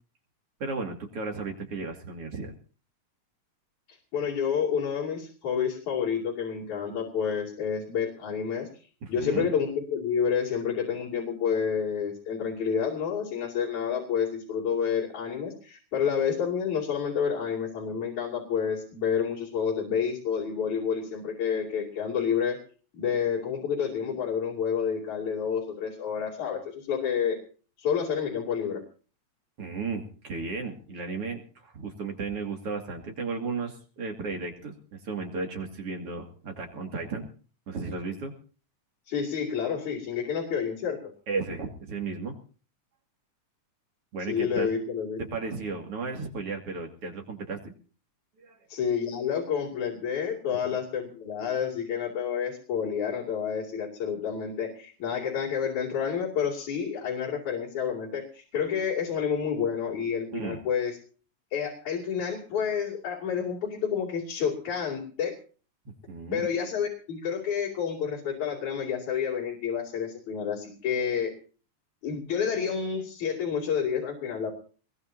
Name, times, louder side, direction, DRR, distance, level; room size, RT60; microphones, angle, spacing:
voice 1, 0.6-2.5 9.0-9.5 29.6-37.3 37.7-38.3 41.3-42.4 44.1-44.7 45.2-47.6 48.4-48.6 60.3-60.6 66.1-66.5, right 4 dB, 50° right, 3 dB, 3.3 m, -34 dB
voice 2, 4.1-8.7 9.1-22.6 22.9-27.4 27.8-28.8 39.1-41.1 44.3-45.2 48.7-61.0 61.5-65.3 66.3-71.3 72.0-74.5, left 7 dB, 75° left, -4 dB, 4.5 m, -29 dB
21.5 x 20.5 x 2.9 m, 0.39 s
omnidirectional pair, 3.4 m